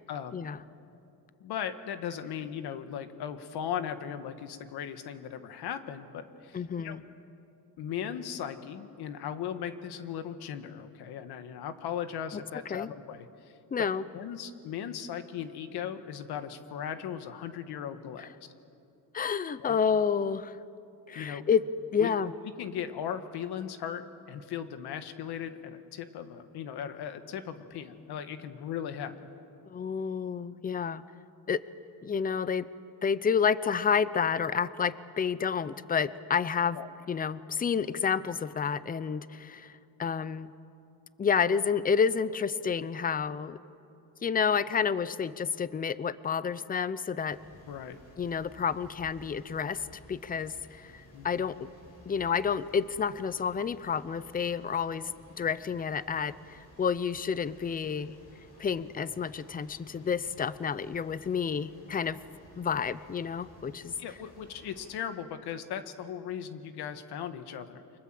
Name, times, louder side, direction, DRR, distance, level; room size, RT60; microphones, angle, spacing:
voice 1, 0.1-0.4 1.4-7.0 7.8-13.3 13.8-13.9 14.1-18.5 19.6-19.8 21.1-21.5 22.0-22.1 22.6-29.1 36.7-36.9 47.7-48.0 51.1-51.3 64.0-67.8, left 9 dB, 85° left, 9 dB, 1.7 m, -38 dB
voice 2, 6.5-7.0 12.7-12.9 13.7-14.0 18.2-18.3 19.1-20.5 21.1-22.3 29.7-31.0 31.5-31.6 32.0-32.7 33.0-36.8 37.1-39.7 40.0-40.5 41.2-43.6 44.2-47.4 48.2-49.8 50.1-51.7 52.1-55.1 55.4-58.1 58.6-62.2 62.6-63.9, left 6 dB, 25° left, 16 dB, 0.7 m, -29 dB
sound 1, 47.3-65.0, equal, 40° left, 7.6 m, -56 dB
29.0 x 25.0 x 7.7 m, 2.7 s
cardioid pair, 135°, 37 cm